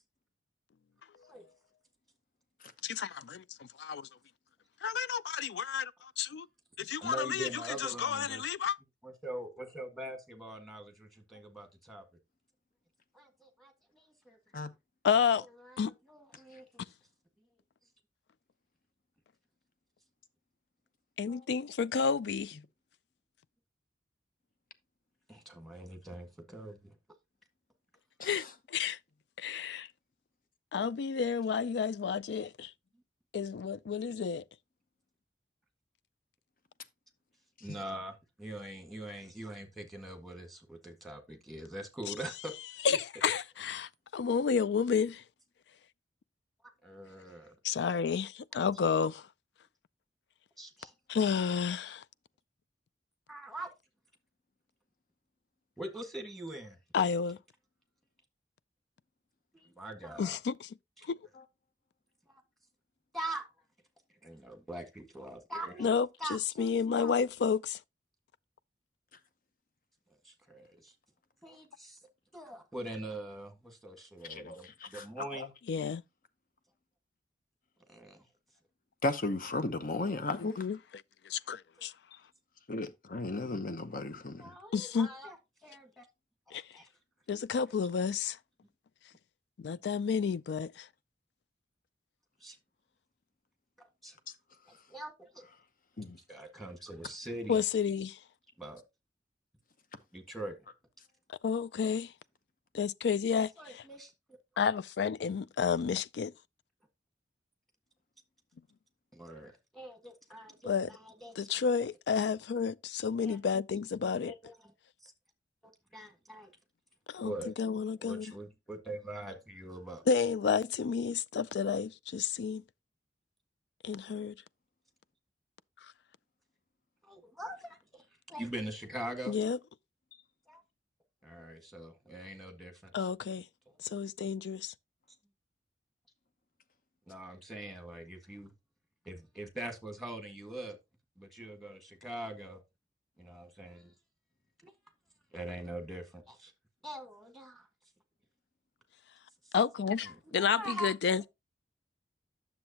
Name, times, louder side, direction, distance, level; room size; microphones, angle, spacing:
voice 1, 2.8-4.1 4.8-6.5 6.8-7.5 7.8-8.8 15.0-15.5 15.8-15.9 21.2-22.6 28.2-29.0 29.4-29.9 30.7-32.7 33.3-34.4 42.8-45.2 47.6-49.3 51.1-52.0 56.9-57.4 60.2-60.7 61.1-61.2 65.8-67.8 75.7-76.0 80.6-80.8 81.3-81.9 84.7-85.1 86.5-86.6 87.3-88.4 89.6-90.9 97.5-98.2 101.4-102.1 102.7-103.8 104.6-106.3 110.6-110.9 111.4-114.4 117.1-118.3 120.1-122.6 123.8-124.3 129.3-129.6 132.9-133.5 133.8-134.7 149.5-151.2, left 6 dB, 70° left, 0.4 m, -31 dB
voice 2, 7.0-8.4 9.0-12.0 13.1-14.4 15.4-16.8 25.3-27.0 37.6-42.5 46.8-47.5 50.6-50.9 53.3-53.7 55.8-56.8 59.5-60.4 61.0-61.1 62.3-62.4 63.1-63.5 64.2-66.7 67.0-67.1 70.2-70.9 71.4-72.0 72.3-75.5 77.9-78.3 84.4-85.4 85.6-86.1 86.5-86.9 87.6-87.7 92.4-92.6 93.8-94.2 94.7-95.5 96.3-97.6 98.6-98.8 100.1-100.6 103.6-104.1 109.1-111.7 113.2-113.4 114.3-114.7 115.0-115.1 115.6-116.5 117.2-117.5 118.0-120.0 127.0-129.4 130.5-130.6 131.2-133.1 133.7-133.8 137.1-138.5 139.1-140.8 141.2-142.6 143.2-143.9 144.6-144.7 145.3-146.5 146.8-147.7 149.5-149.6 150.0-150.9, right 1 dB, ahead, 1.7 m, -43 dB
voice 3, 28.2-28.5 37.6-37.7 61.3-61.4 74.2-75.0 75.3-75.5 79.0-80.6 82.7-84.6 96.0-96.2, left 2 dB, 50° left, 0.9 m, -36 dB
9.5 x 7.0 x 2.8 m
head